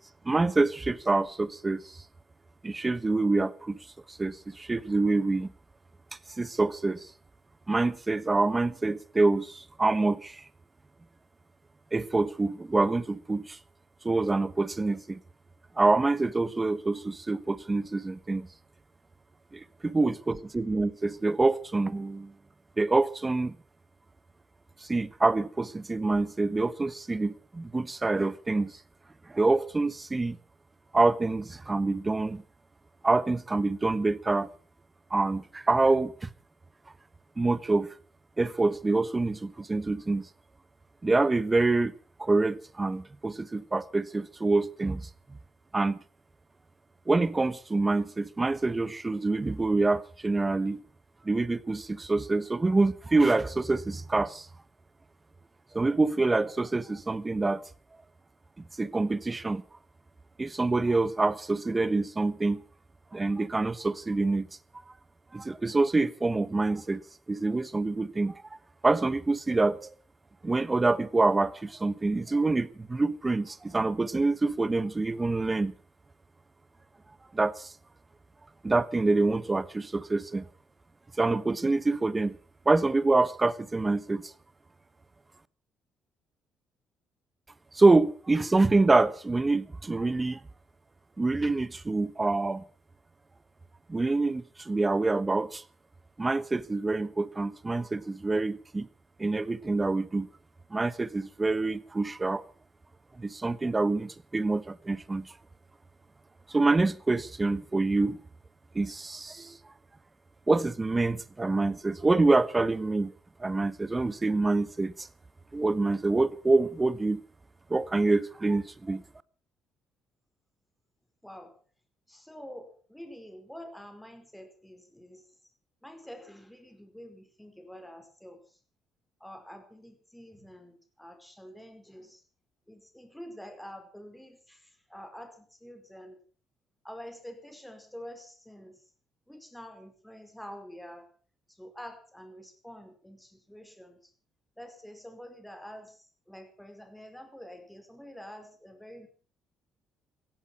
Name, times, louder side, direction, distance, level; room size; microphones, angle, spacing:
voice 1, 0.2-2.0 2.6-3.8 4.1-5.5 6.4-7.1 7.7-10.4 11.9-13.6 14.0-15.2 15.8-18.5 19.5-22.3 22.8-23.5 24.8-28.7 29.3-30.4 30.9-32.4 33.0-34.5 35.1-36.3 37.4-37.9 38.4-40.3 41.0-41.9 42.2-45.0 45.7-46.0 47.1-50.8 51.2-54.5 55.7-57.6 58.8-59.6 60.4-62.6 63.1-64.5 65.3-67.0 67.3-68.3 68.8-69.9 70.4-75.7 77.3-77.7 78.6-80.4 81.2-82.4 82.6-84.3 87.7-90.4 91.2-92.6 93.9-95.6 96.2-98.9 99.2-100.3 100.7-102.4 103.2-105.3 106.5-108.2 108.7-109.6 110.5-113.1 113.4-115.1 115.5-117.2 117.7-119.0, right 3 dB, 20° right, 1.1 m, -26 dB
voice 2, 121.2-121.6 122.1-125.4 125.8-128.6 129.2-132.2 132.7-136.2 136.8-138.9 139.3-141.1 141.5-144.1 144.6-149.1, equal, 5° left, 5.0 m, -47 dB
16.5 x 15.0 x 5.9 m
cardioid pair, 115°, 0 cm